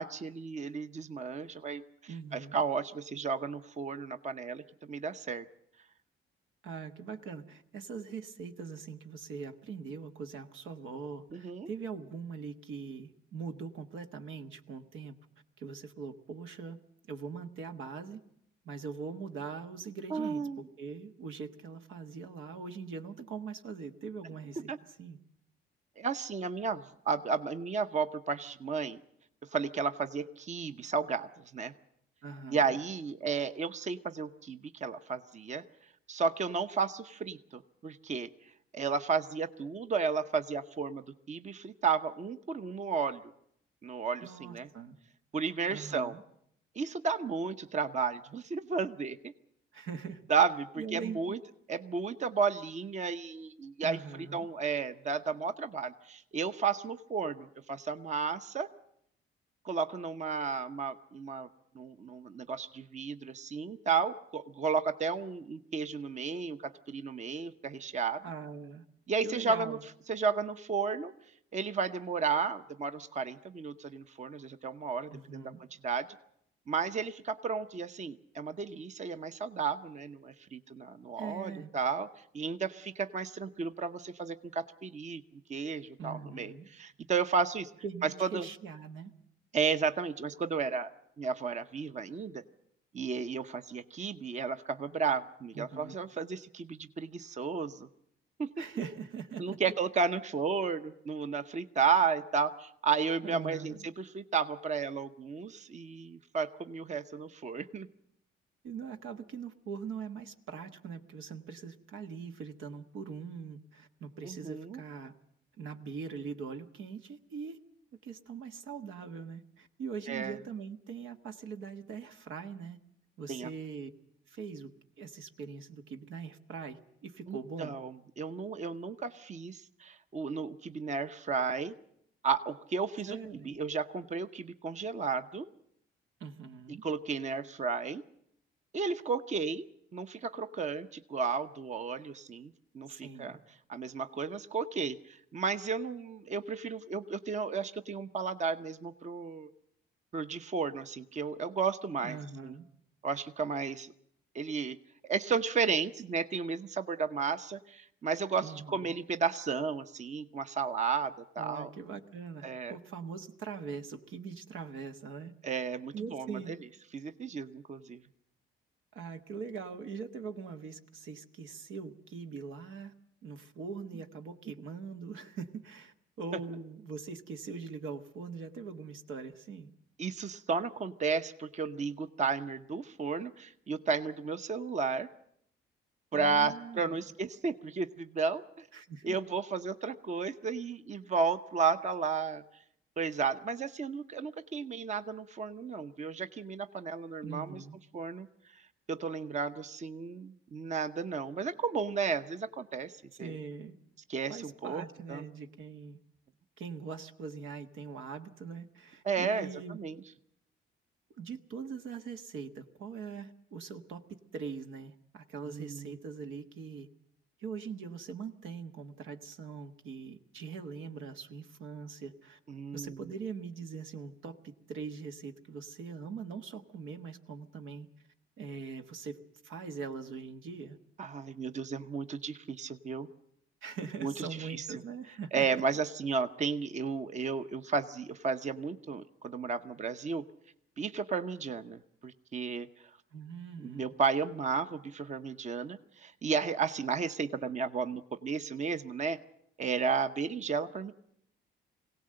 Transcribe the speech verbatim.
ele ele desmancha, vai vai ficar Uhum. ótimo, aí você joga no forno, na panela, que também dá certo. Ah, que bacana. Essas receitas, assim, que você aprendeu a cozinhar com sua avó, Uhum. teve alguma ali que mudou completamente com o tempo? Que você falou: "Poxa, eu vou manter a base, mas eu vou mudar os ingredientes, Ah. porque o jeito que ela fazia lá, hoje em dia não tem como mais fazer". Teve alguma receita assim? É assim, a minha av a a a minha avó por parte de mãe, eu falei que ela fazia quibe, salgados, né. E Aham. aí, eh, eu sei fazer o quibe que ela fazia, só que eu não faço frito, porque ela fazia tudo, aí ela fazia a forma do quibe e fritava um por um no óleo, no óleo assim, né, Nossa. por imersão. Aham. Isso dá muito trabalho de você fazer, sabe, E porque é além muito é muita bolinha e e aí frita Aham. um é, dá dá maior trabalho. Eu faço no forno, eu faço a massa, coloco numa uma uma num num negócio de vidro, assim, tal, co coloco até um um queijo no meio, um catupiry no meio, fica recheado. Ah, E aí que você joga no legal. f você joga no forno, ele vai demorar demora uns quarenta minutos ali no forno, às vezes até uma hora, dependendo da Uhum. quantidade, mas ele fica pronto e, assim, é uma delícia e é mais saudável, né, não é frito na no óleo, e É. tal, e ainda fica mais tranquilo pra você fazer com catupiry, com queijo, tal, no meio. Uhum. Então eu faço isso, mas Permite quando rechear, né. é, exatamente, mas quando eu era minha avó era viva ainda, e e eu fazia quibe, ela ficava brava comigo, ela falava: "Você vai Uhum. fazer esse quibe de preguiçoso, não quer colocar no forno, no na fritar e tal". Aí eu e minha mãe, a gente Aham. sempre fritava pra ela alguns e fa comia o resto no forno. E não acaba que no forno é mais prático, né, porque você não precisa ficar ali fritando um por um, não precisa Uhum. ficar na beira ali do óleo quente e a questão mais saudável, né. E hoje em dia É. também tem a facilidade da airfry, né. Tem a Você fez o essa experiência do quibe na airfry e ficou bom? Então, eu nu eu nunca fiz o no o quibe na airfry, a o que eu fiz o quibe, Sério? eu já comprei o quibe congelado e Uhum. coloquei na airfry, e ele ficou ok, não fica crocante igual do óleo, assim, não fica Sim. a mesma coisa, mas ficou ok. Mas eu não eu prefiro eu eu tenho eu acho que eu tenho um paladar mesmo para o para o de forno, assim, porque eu eu gosto mais, assim, Aham. eu acho que fica mais ele é são diferentes, né, tem o mesmo sabor da massa, mas eu gosto de comer ele Uhum. em pedação, assim, com uma salada, Ah, tal. que bacana. O É. famoso travessa, o quibe de travessa, né. É, muito E bom, é uma assim delícia. Fiz esses dias, inclusive. Ah, que legal. E já teve alguma vez que você esqueceu o quibe lá no forno e acabou queimando? Ou você esqueceu de ligar o forno, já teve alguma história assim? Isso só não acontece porque eu ligo o timer do forno e o timer do meu celular pra pra eu não Ah. esquecer, porque senão eu vou fazer outra coisa e e volto lá, tá lá coisado. Mas, assim, eu nunca eu nunca queimei nada no forno não, viu. Eu já queimei na panela normal, mas no Uhum. forno, que eu tô lembrado, assim, nada não. Mas é comum, né, às vezes acontece, você Sim, esquece um faz pouco, parte, né, então. de quem quem gosta de cozinhar e tem o hábito, né. É, E exatamente. de todas as receitas, qual é o seu top três, né, aquelas Hum. receitas ali que que hoje em dia você mantém como tradição, que te relembra a sua infância. Você Hum. poderia me dizer, assim, um top três de receita que você ama, não só comer, mas como também, eh, você faz elas hoje em dia? Ai, meu Deus, é muito difícil, viu. Muito São muitas, difícil. né. É, mas assim, ó, tem eu eu eu fazia eu fazia muito, quando eu morava no Brasil, bife à parmegiana, porque meu Hum. pai amava o bife à parmegiana, e a re assim, na receita da minha avó no começo mesmo, né, era berinjela parme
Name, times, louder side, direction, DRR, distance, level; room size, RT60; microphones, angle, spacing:
voice 1, 0.0-5.5 11.3-11.7 20.1-20.6 24.7-24.8 26.0-29.0 29.5-31.7 32.5-35.6 36.1-38.3 38.7-43.2 43.8-44.7 45.3-46.1 46.8-49.2 50.3-51.4 51.7-54.0 54.3-58.7 59.6-61.5 61.7-68.2 69.1-69.8 70.1-71.1 71.5-75.5 75.8-76.1 76.7-82.1 82.3-85.2 85.5-87.7 88.0-88.5 89.5-90.9 91.2-92.4 92.9-97.9 98.4-98.5 99.4-107.9 114.2-114.8 120.1-120.4 123.3-123.5 127.3-131.7 132.2-133.2 133.4-135.5 136.8-138.0 138.7-139.7 139.9-143.4 143.7-149.5 150.1-152.2 152.4-152.5 153.0-153.9 154.3-154.8 155.1-161.7 162.4-162.7 165.4-166.4 166.9-168.0 180.0-185.1 186.1-188.7 189.0-192.4 193.0-197.6 197.9-198.3 198.9-202.9 203.2-203.3 204.1-204.8 205.1-205.2 209.0-209.5 209.7-210.0 215.5-215.9 222.5-222.9 231.0-233.1 234.0-234.7 235.3-240.2 240.8-242.7 243.6-249.2 249.6-250.9, right 5 dB, 35° right, 10 dB, 0.8 m, -33 dB
voice 2, 2.1-2.6 6.6-15.1 15.6-16.8 17.1-18.2 18.6-24.7 25.0-25.2 32.2-32.7 44.2-45.0 45.7-46.2 49.7-50.2 50.8-51.4 53.8-54.5 68.2-68.8 69.2-69.8 75.1-75.6 81.2-81.7 86.0-86.7 87.8-89.1 95.5-95.9 98.6-99.7 103.2-103.9 108.6-115.1 115.6-117.6 118.0-122.8 123.2-123.9 124.3-127.8 133.1-133.6 136.2-136.8 142.9-143.4 152.0-152.7 158.4-158.9 161.4-165.3 165.9-166.6 168.9-172.9 173.2-179.7 186.1-187.0 188.7-189.2 197.2-197.8 203.2-203.8 204.3-206.0 206.6-209.8 211.2-216.9 217.4-222.4 222.7-227.9 228.4-230.8 233.6-235.6 243.1-243.9, right 5 dB, 80° right, 6 dB, 1.4 m, -42 dB
22.0 x 17.5 x 7.7 m, 0.72 s
cardioid pair, 90°, 20 cm